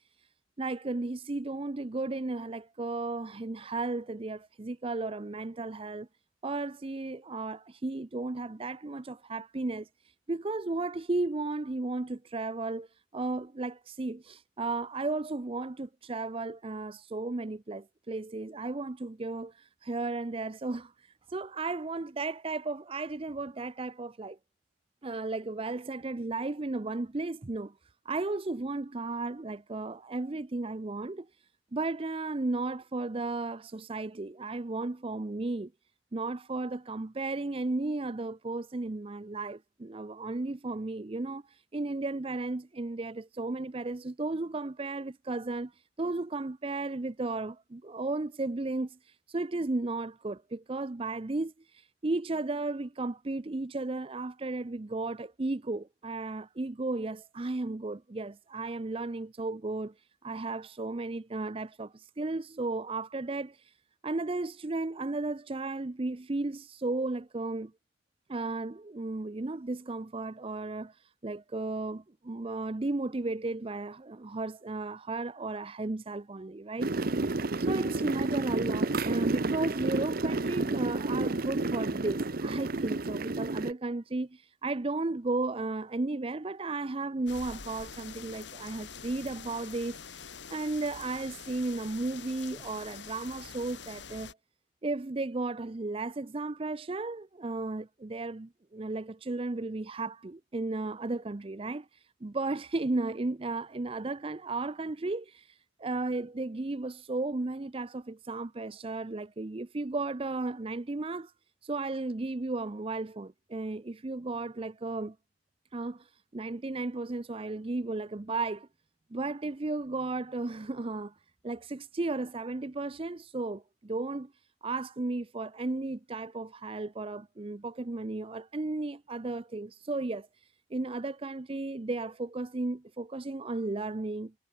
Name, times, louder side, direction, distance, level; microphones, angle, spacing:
voice 1, 0.6-6.1 6.4-9.9 10.3-12.9 13.1-20.9 21.3-24.4 25.0-27.7 28.1-31.3 31.7-35.7 36.1-41.4 41.7-45.7 46.0-49.0 49.3-51.5 52.0-59.9 60.2-63.6 64.0-67.7 68.3-70.9 71.2-76.9 77.6-90.0 90.5-94.4 94.8-101.9 102.2-105.4 105.8-111.3 111.6-115.2 115.7-116.0 116.3-118.7 119.1-121.1 121.4-124.3 124.6-130.3 130.7-134.3, right 2 dB, 30° right, 0.5 m, -34 dB
sound 1, 76.8-83.7, right 2 dB, 50° right, 0.8 m, -30 dB
sound 2, 87.3-94.3, left 6 dB, 60° left, 2.2 m, -45 dB
head